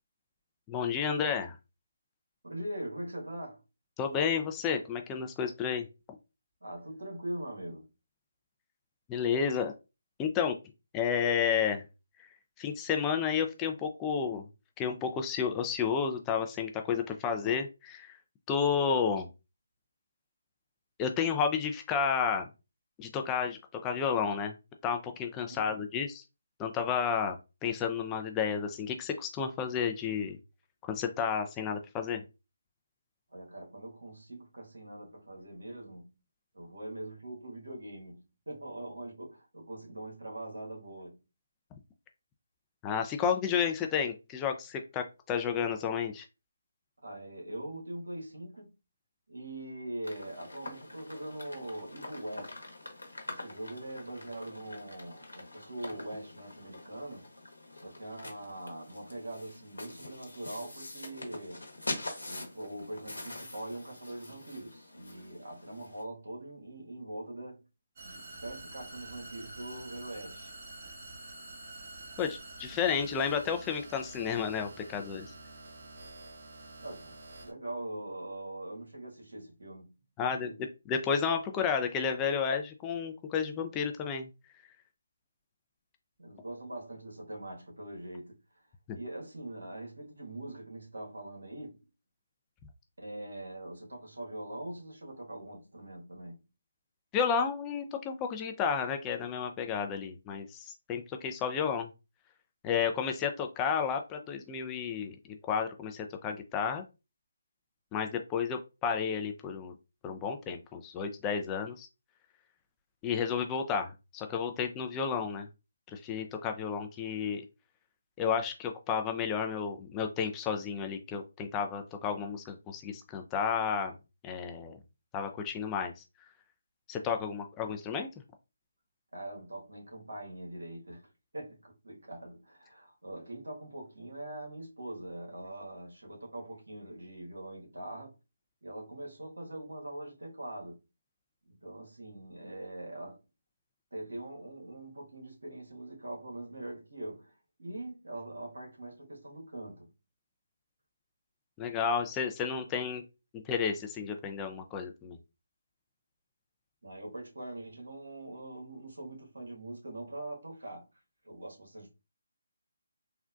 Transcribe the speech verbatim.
Bom dia, André. Bom dia, como é que você tá? Tô bem, e você? Como é que andam as coisas por aí? Ah, tudo tranquilo, meu amigo. Beleza. Então, é... fim de semana aí eu fiquei um pouco, fiquei um pouco ocio- ocioso, tava sem muita coisa pra fazer. Tô, eu tenho o hobby de ficar, de tocar, de tocar violão, né? Eu tava um pouquinho cansado Hum. disso, então tava pensando em umas ideias assim. O que que você costuma fazer de quando você tá sem nada pra fazer? Olha, cara, quando eu consigo ficar sem nada pra fazer mesmo, eu vou é mesmo pro, pro videogame. Onde eu, eu consigo dar uma extravasada boa. Ah, se qual videogame que você tem? Que jogos você tá, tá jogando atualmente? Ah, é, eu tenho um Play cinco e atualmente eu tô jogando Evil West. Esse jogo ele é baseado no, como se fosse o West norte-americano, só que a, numa pegada assim, bem sobrenatural, porque o, o personagem principal ele é um caçador de vampiros. E a trama rola toda em, em, em volta da, dessa caça nos vampiros pelo Velho Oeste. Pô, di- diferente. Lembra até o filme que tá no cinema, né? O Pecadores. Ah, legal, eu, eu não cheguei a assistir esse filme. Ah, de- de- depois dá uma procurada, que ele é velho oeste com, com coisa de vampiro também. Eles gostam bastante dessa temática, pelo jeito. E assim, a respeito de música que nem você estava falando aí, é, você toca só violão ou você chegou a tocar algum outro instrumento também? Violão e toquei um pouco de guitarra, né? Que é da mesma pegada ali. Mas sempre toquei só violão. É, eu comecei a tocar lá pra dois mil e quatro, eu comecei a tocar guitarra. Mas depois eu parei ali por um, por um bom tempo, uns oito dez anos. E resolvi voltar. Só que eu voltei no violão, né? Preferi tocar violão que eu acho que ocupava melhor meu, meu tempo sozinho ali, que eu tentava tocar alguma música que eu conseguisse cantar, é, tava curtindo mais. Você toca alguma, algum instrumento? Cara, eu não toco nem campainha direito. É complicado. Ó, quem toca um pouquinho é a minha esposa. Ela chegou a tocar um pouquinho de violão e guitarra e ela começou a fazer algumas aulas de teclado. Então, assim, é, ela tem, tem um, um, um pouquinho de experiência musical, pelo menos melhor do que eu. E ela, ela parte mais para a questão do canto. Legal. Você você não tem interesse, assim, de aprender alguma coisa também? Né? Eu, particularmente, não, eu não sou muito fã de música, não para tocar. Eu gosto bastante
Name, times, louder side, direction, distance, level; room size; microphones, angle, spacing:
voice 1, 0.7-1.6 4.0-5.9 9.1-9.7 10.2-10.6 10.9-11.8 12.2-12.3 12.6-14.5 14.8-18.2 18.5-19.3 21.0-22.5 23.0-24.6 24.8-26.2 26.6-27.4 27.6-30.4 30.8-32.2 42.8-46.3 72.2-75.3 80.2-84.3 88.9-89.0 97.1-101.9 102.6-106.8 107.9-109.7 110.0-111.9 113.0-115.5 115.9-117.4 118.2-124.0 124.2-124.8 125.1-126.0 126.9-128.1 151.6-153.0 153.3-155.2, left 6 dB, 15° left, 0.4 m, -31 dB
voice 2, 2.4-3.6 6.6-7.9 25.5-25.8 33.3-36.1 36.5-41.2 47.0-48.8 49.3-52.5 53.2-57.3 57.7-61.6 62.2-67.7 68.0-70.5 76.8-80.6 86.2-88.4 88.9-91.9 93.0-96.4 129.1-131.1 131.3-138.1 138.6-140.8 141.4-143.2 143.9-149.9 156.8-160.9 161.2-161.9, right 1 dB, 80° right, 1.4 m, -42 dB
rain on window, 50.0-66.0, left 2 dB, 85° left, 1.0 m, -45 dB
sound 1, 68.0-77.5, right 2 dB, 45° right, 1.1 m, -48 dB
3.7 x 2.2 x 2.4 m
figure-of-eight pair, 150°, 0 cm